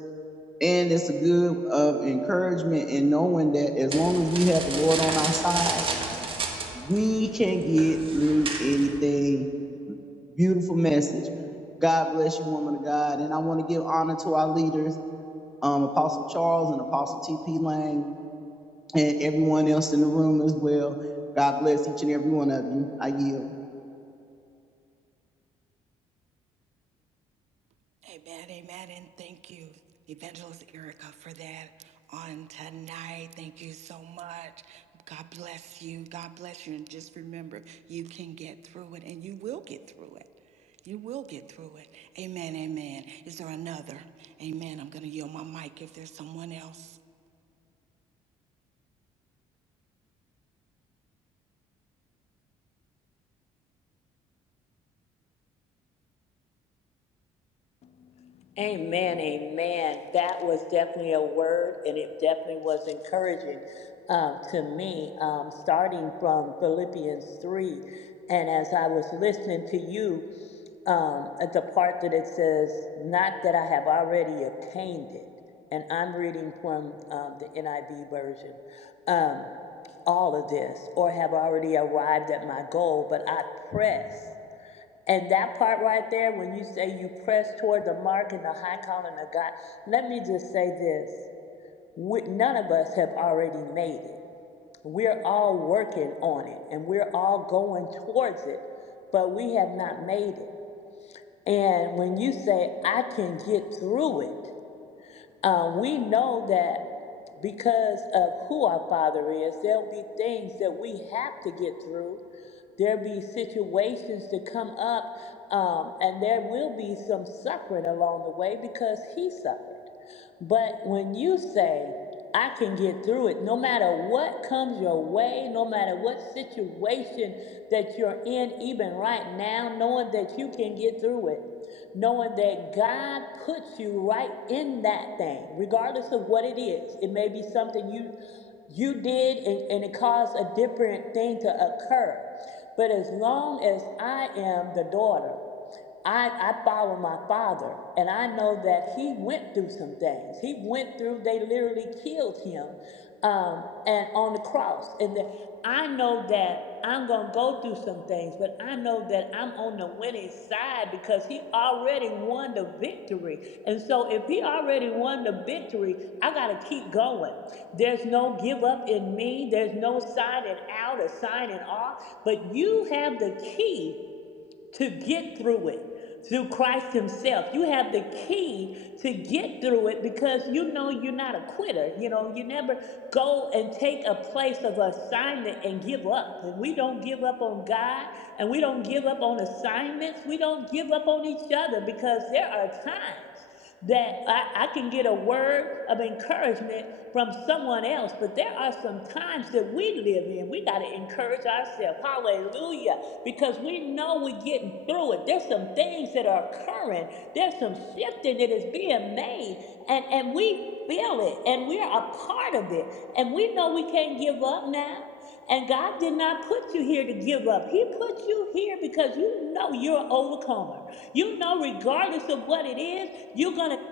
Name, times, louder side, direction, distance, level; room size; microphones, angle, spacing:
voice 1, 0.6-5.9 6.7-9.5 9.9-10.0 10.4-11.2 11.8-15.0 15.6-18.1 18.9-21.0 21.4-23.5, equal, 5° right, 0.7 m, -24 dB
sound 1, 3.9-9.0, right 4 dB, 40° right, 1.5 m, -32 dB
voice 2, 28.0-29.8 30.1-40.2 40.8-47.0, right 11 dB, 60° right, 0.4 m, -41 dB
voice 3, 58.2-70.2 70.9-75.2 75.7-79.5 80.1-84.1 85.1-89.6 89.9-91.1 92.0-94.2 94.8-98.6 99.1-100.5 101.5-104.3 105.1-106.9 107.4-112.2 112.8-119.8 120.1-121.9 122.3-131.4 131.7-138.1 138.7-145.4 146.0-155.3 155.6-174.0 174.7-175.8 176.2-193.2 193.8-196.8 197.1-209.6 209.9-210.6 210.9-215.1 215.5-223.8, left 8 dB, 55° left, 0.6 m, -27 dB
15.0 x 7.2 x 5.2 m
supercardioid pair, 70°, 13 cm